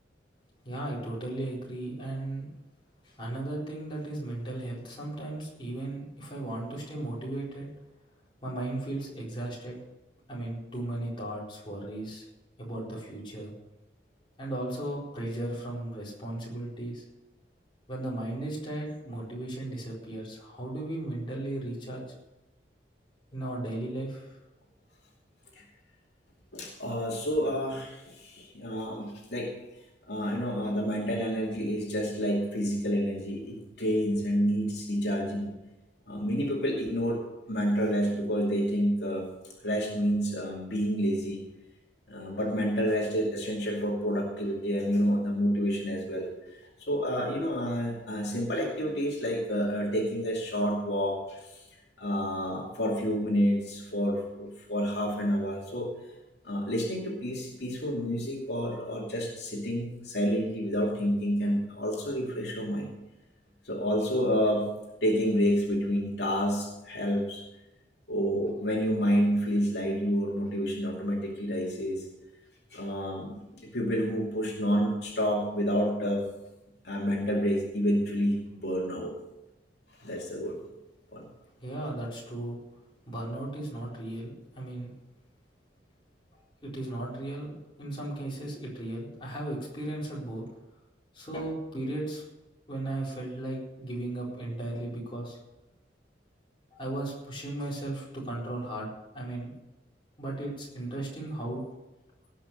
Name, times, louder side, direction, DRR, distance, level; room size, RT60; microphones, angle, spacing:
voice 1, 0.6-2.5 3.0-7.7 8.4-9.8 10.3-12.2 12.6-13.5 14.4-17.0 17.9-22.0 23.3-24.4 81.6-82.6 83.1-84.9 86.3-90.4 91.1-92.2 92.7-95.4 96.7-98.9 99.1-99.5 100.2-101.6, right 1 dB, 30° left, -5 dB, 4.2 m, -36 dB
voice 2, 26.5-29.5 30.1-35.5 36.1-37.2 37.5-41.4 42.1-46.3 46.8-51.6 52.0-55.9 56.4-62.9 63.6-64.7 65.0-67.4 68.1-72.1 72.7-76.3 76.8-79.1 80.0-80.6 81.1-81.3, equal, 70° left, -2 dB, 2.5 m, -29 dB
18.0 x 6.0 x 6.8 m, 1.0 s
head